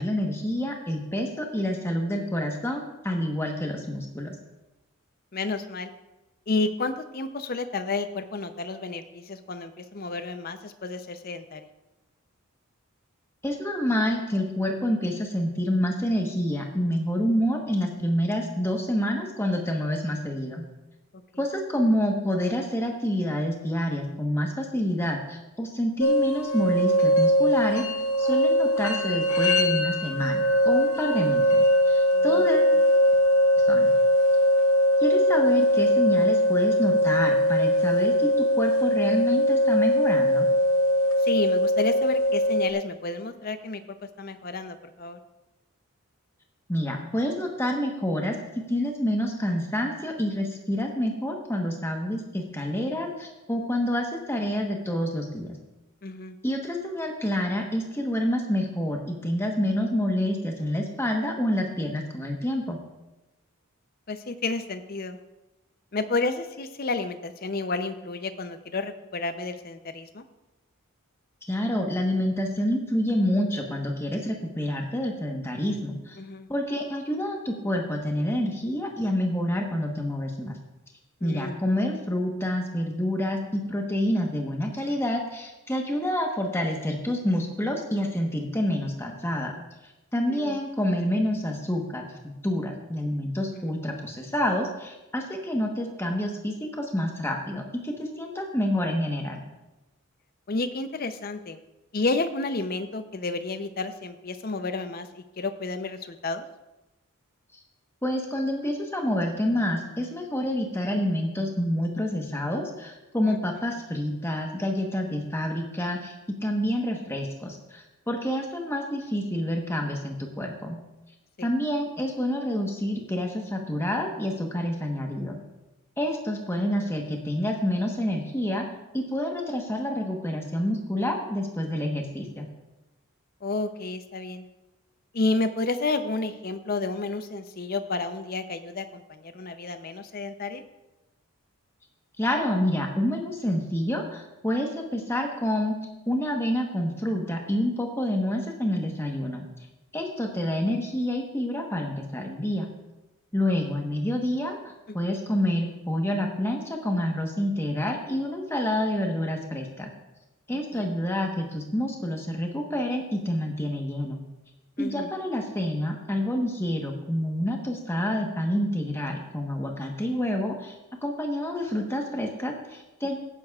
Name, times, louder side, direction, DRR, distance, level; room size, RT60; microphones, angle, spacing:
voice 1, 0.0-4.4 13.4-20.6 21.4-27.8 28.2-32.7 33.6-33.9 35.0-40.5 46.7-48.3 48.7-55.6 56.4-62.8 71.5-76.2 76.5-80.6 81.2-89.5 90.1-92.0 92.4-99.4 108.0-116.1 116.4-120.8 121.4-125.4 126.0-128.7 128.9-132.5 142.2-145.8 146.1-149.5 149.9-152.7 153.3-154.6 154.9-159.9 160.5-164.2 164.8-170.7 171.0-173.2, equal, 10° left, 1 dB, 1.1 m, -28 dB
voice 2, 5.3-5.9 6.5-11.7 32.1-32.5 41.2-43.8 44.2-45.2 56.0-56.3 64.1-65.2 65.9-70.2 76.2-76.5 81.2-81.6 90.3-90.6 100.5-101.6 101.9-106.4 113.3-113.4 121.4-121.5 133.4-134.5 135.1-140.6 154.9-155.0 160.5-160.8 164.8-165.1, left 3 dB, 45° left, 10 dB, 0.6 m, -31 dB
sound 1, 26.0-42.7, equal, 65° left, 0.9 m, -21 dB
18.0 x 9.8 x 2.4 m, 1.0 s
head